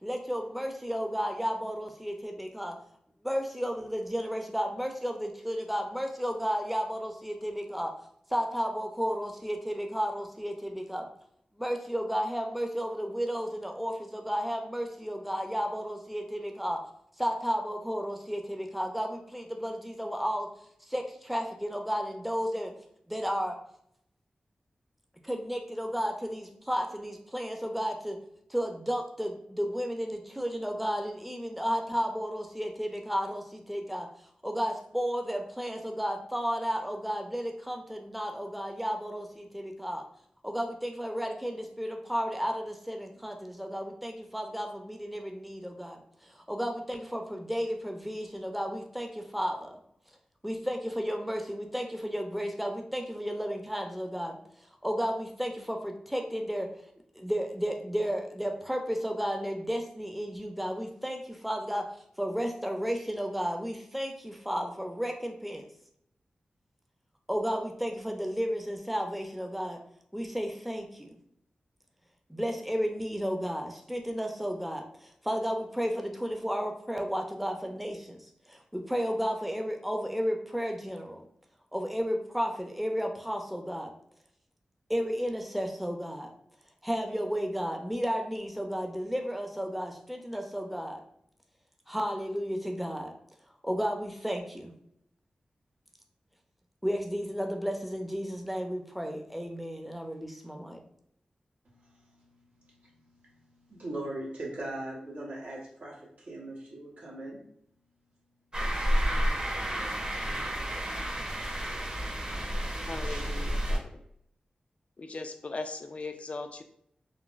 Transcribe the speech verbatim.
Let your mercy, oh God, Yaborosietebeka. Mercy over the generation, God. Mercy over the children, God. Mercy, oh God, Yaborosietebeka. Satabokoro-sietebeka, Rosietebeka. Mercy, oh God. Have mercy over the widows and the orphans, oh God. Have mercy, oh God. Yaborosietebeka. Satabokoro-sietebeka. God, we plead the blood of Jesus over all sex trafficking, oh God, and those that, that are connected, oh God, to these plots and these plans, oh God, to, to abduct the, the women and the children, oh God, and even, oh God, spoil their plans, oh God, thaw it out, oh God, let it come to naught, oh God, oh God, we thank you for eradicating the spirit of poverty out of the seven continents, oh God, we thank you, Father God, for meeting every need, oh God, oh God, we thank you for daily provision, oh God, we thank you, Father. We thank you for your mercy. We thank you for your grace, God. We thank you for your loving kindness, oh God. Oh God, we thank you for protecting their their their their, their purpose, oh God, and their destiny in you, God. We thank you, Father God, for restoration, oh God. We thank you, Father, for recompense. Oh God, we thank you for deliverance and salvation, oh God. We say thank you. Bless every need, oh God. Strengthen us, oh God. Father God, we pray for the twenty-four hour prayer watch, oh God, for nations. We pray, oh God, for every over every prayer general, over every prophet, every apostle, God, every intercessor, oh God. Have your way, God. Meet our needs, oh God. Deliver us, oh God. Strengthen us, oh God. Hallelujah to God. Oh God, we thank you. We ask these and other blessings in Jesus' name we pray. Amen. And I release my mic. Glory to God. We're going to ask Prophet Kim if she would come in. Hallelujah. We just bless and we exalt you.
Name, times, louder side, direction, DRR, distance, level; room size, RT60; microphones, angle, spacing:
voice 1, 0.0-2.8 3.2-7.9 8.3-11.1 11.6-16.8 17.2-20.5 20.9-22.7 23.1-23.6 25.2-28.2 28.5-34.1 34.4-40.0 40.4-49.8 50.4-54.4 54.8-56.7 57.2-61.9 62.2-65.6 67.3-69.8 70.1-71.2 72.3-81.3 81.7-83.9 84.9-86.3 86.8-91.0 91.9-93.1 93.6-94.7 96.8-100.8, equal, ahead, 3 dB, 0.6 m, -33 dB
voice 2, 103.7-107.4, right 1 dB, 75° right, -4 dB, 1.1 m, -39 dB
sound 1, 108.5-113.8, equal, 35° right, 1.0 m, -30 dB
voice 3, 112.9-114.0 115.0-116.6, left 3 dB, 55° left, 7 dB, 0.4 m, -39 dB
3.8 x 2.1 x 2.5 m, 0.71 s
cardioid pair, 40°, 3 cm